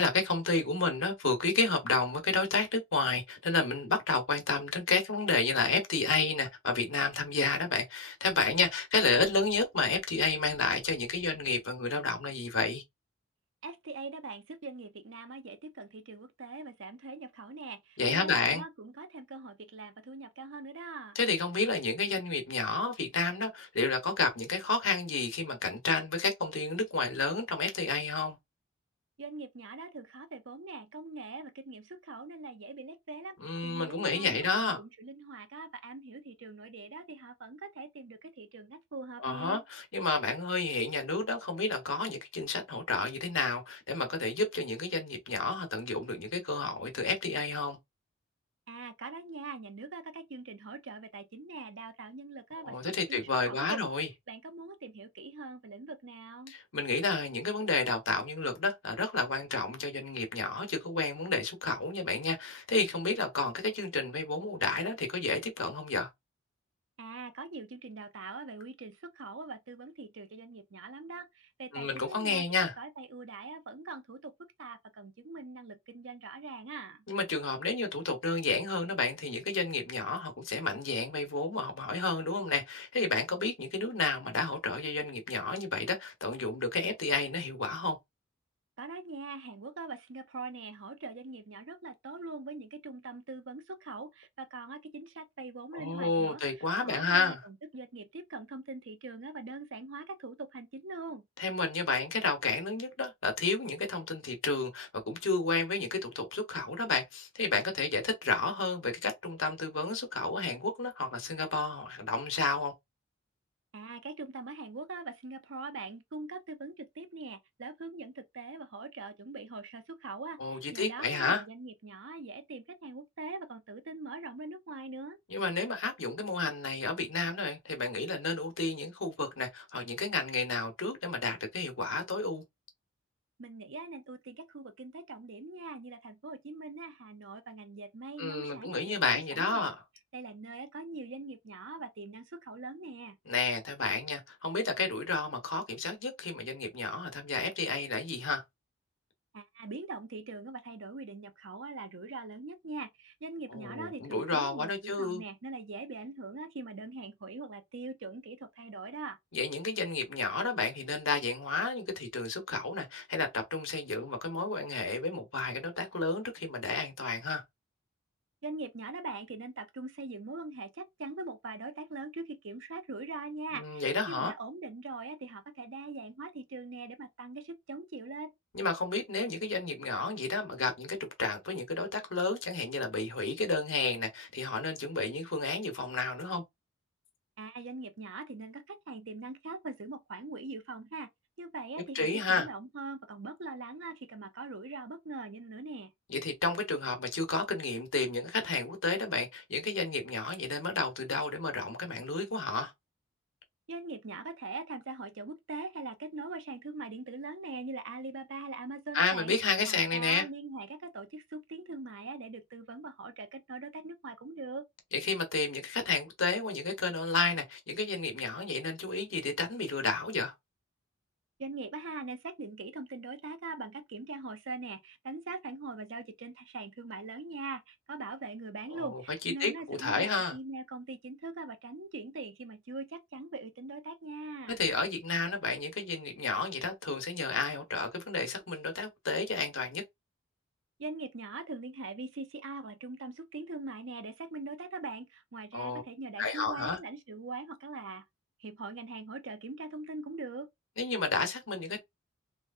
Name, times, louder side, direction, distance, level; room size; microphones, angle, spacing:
voice 1, 0.0-12.8 18.0-18.6 21.1-28.4 33.4-34.8 39.2-47.8 52.6-54.1 56.5-66.1 71.7-72.7 77.1-88.0 95.7-97.4 101.4-112.7 120.4-121.4 125.3-132.4 138.2-139.7 143.3-148.4 153.5-155.2 159.3-167.4 173.6-174.3 178.5-186.4 191.9-192.5 196.1-202.7 208.9-210.3 214.9-220.3 228.7-229.0 229.4-230.3 234.6-239.8 245.5-245.8 246.2-246.8 250.8-251.8, left 4 dB, 85° left, 1.2 m, -31 dB
voice 2, 13.6-21.2 29.2-33.4 33.6-39.6 48.7-53.8 54.3-56.5 67.0-72.4 72.8-74.3 74.6-77.0 88.8-101.2 113.7-125.2 133.4-139.7 140.1-143.2 149.3-159.2 168.4-178.3 187.4-191.1 191.4-195.9 203.7-209.3 209.6-214.6 221.4-234.6 240.8-248.0 248.4-250.5, right 3 dB, 75° right, 0.7 m, -42 dB
3.2 x 3.1 x 2.6 m
head